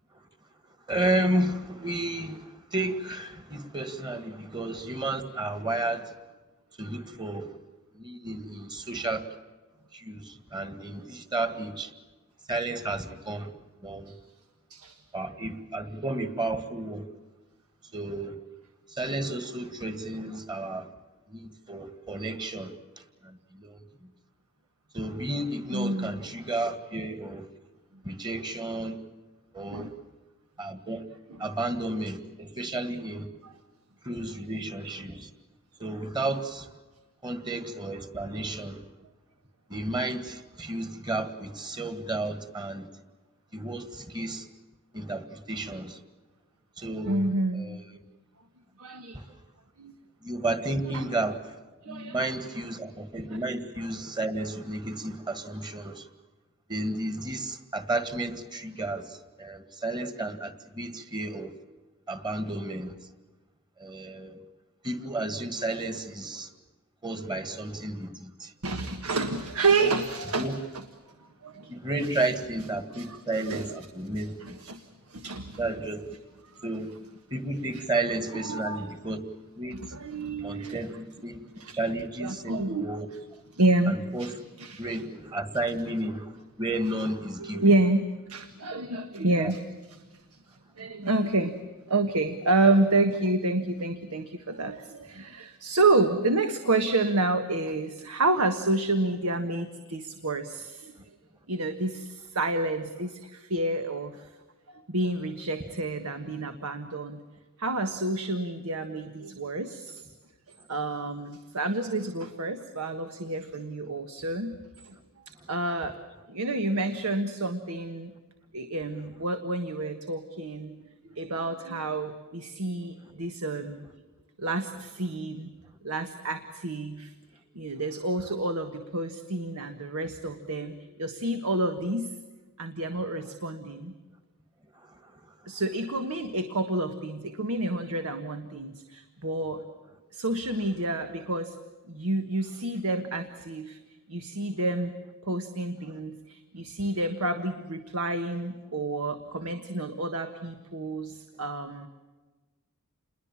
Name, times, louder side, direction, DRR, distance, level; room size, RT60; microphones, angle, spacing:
voice 1, 0.9-6.1 6.8-7.6 7.9-9.3 9.9-11.9 12.5-13.5 13.8-14.1 15.1-17.1 17.9-18.4 18.9-20.9 21.3-22.7 23.2-24.1 24.9-27.5 28.0-29.0 29.5-29.9 30.6-31.0 31.4-33.3 34.0-35.3 35.8-36.7 37.2-38.8 39.7-42.9 43.5-44.5 44.9-46.0 46.8-47.2 47.5-47.8 49.1-49.3 50.2-51.6 51.9-56.1 56.7-61.5 62.1-63.0 63.8-64.4 64.8-66.5 67.0-68.5 69.8-69.9 70.4-70.6 71.7-74.6 75.6-76.0 76.6-76.9 77.3-79.2 79.6-79.8 80.4-81.5 81.7-83.1 83.9-84.4 84.8-87.8 89.4-89.5 115.4-115.5 134.8-135.1, right 2 dB, 20° right, 10 dB, 1.9 m, -32 dB
voice 2, 25.7-26.1 29.7-29.9 33.4-33.6 47.0-47.7 48.8-49.2 49.8-49.9 50.9-51.0 51.8-52.2 68.6-70.8 71.4-71.8 72.1-72.3 72.9-73.7 74.2-75.6 76.5-76.7 77.7-77.8 78.4-78.9 79.7-80.8 81.6-81.8 82.2-82.9 83.5-84.3 84.6-85.0 87.4-89.6 89.9-90.2 90.8-91.6 91.9-100.9 101.5-104.3 104.7-107.2 107.6-110.0 110.7-114.5 114.8-114.9 115.5-115.9 116.3-118.1 118.5-123.8 124.4-125.5 125.8-127.1 127.5-132.1 132.6-133.9 135.5-139.6 140.1-141.6 141.9-143.8 144.1-144.9 145.2-151.9, right 2 dB, 85° right, 8 dB, 1.6 m, -29 dB
28.5 x 21.5 x 7.3 m, 1.2 s
head